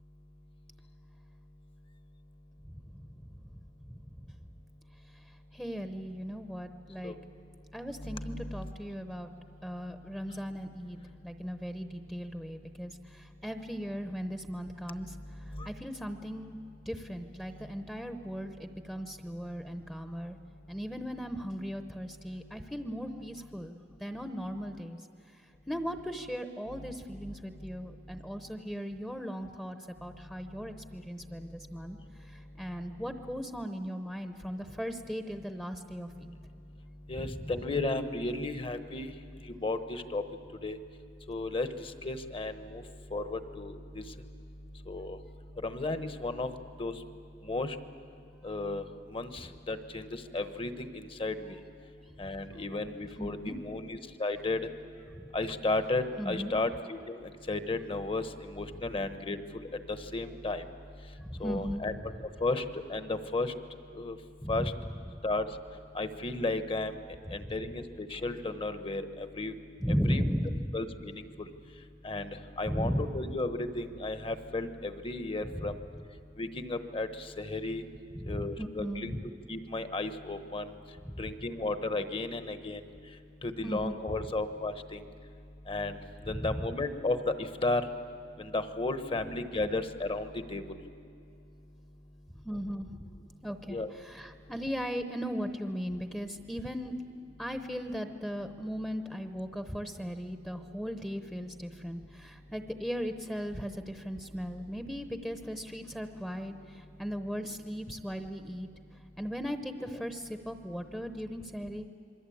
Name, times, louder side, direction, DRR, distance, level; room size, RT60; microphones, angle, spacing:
voice 1, 3.9-4.4 5.5-7.1 7.7-9.3 9.6-11.0 11.2-15.1 15.6-16.6 16.9-20.4 20.7-23.7 24.0-25.0 25.7-32.0 32.3-36.3 37.1-37.5 52.3-52.4 53.2-53.6 56.2-56.5 61.2-61.8 64.4-64.7 67.3-67.5 69.8-70.8 72.7-73.2 75.5-75.7 78.2-79.2 81.0-81.2 83.6-84.0 86.3-86.7 92.4-93.1 93.4-96.9 97.4-108.7 109.2-111.9, equal, 5° left, 7 dB, 0.9 m, -37 dB
voice 2, 8.0-8.7 15.5-15.7 37.1-39.1 39.6-40.2 40.6-40.8 41.3-42.8 43.1-44.0 44.9-45.2 45.6-46.5 46.8-46.9 47.5-47.8 48.4-48.8 49.1-51.6 52.2-54.6 55.3-59.4 59.9-60.6 61.4-61.9 62.4-63.5 63.9-64.2 64.5-64.7 65.2-65.5 65.9-66.9 67.3-69.5 69.9-70.2 70.7-71.2 72.0-75.7 76.4-77.1 77.4-77.8 78.3-79.1 79.5-80.7 81.2-82.8 83.4-85.0 85.7-86.0 86.2-87.3 87.6-87.9 88.4-90.6 93.7-93.9, left 2 dB, 30° left, 10 dB, 1.1 m, -34 dB
27.5 x 22.5 x 8.6 m, 2.5 s
head